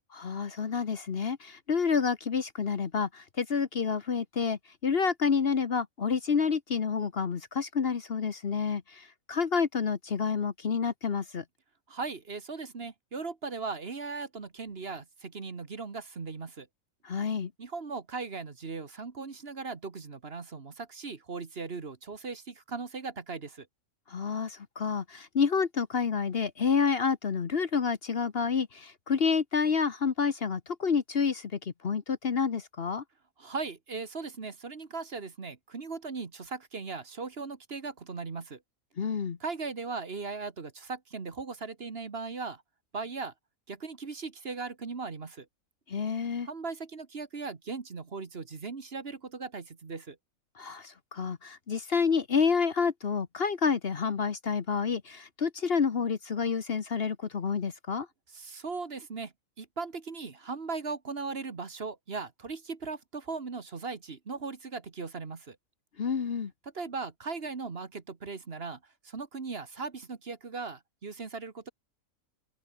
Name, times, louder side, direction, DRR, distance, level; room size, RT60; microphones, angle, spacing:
voice 1, 0.1-11.4 17.0-17.5 24.1-33.0 39.0-39.4 45.9-46.5 50.6-58.1 66.0-66.5, left 6 dB, 45° left, 1.2 m, -29 dB
voice 2, 11.9-16.7 17.6-23.7 33.4-38.6 39.4-42.6 42.9-43.3 43.7-45.5 46.4-50.2 58.3-65.6 66.7-71.7, right 4 dB, 45° right, 1.7 m, -38 dB
open air
omnidirectional pair, 1.5 m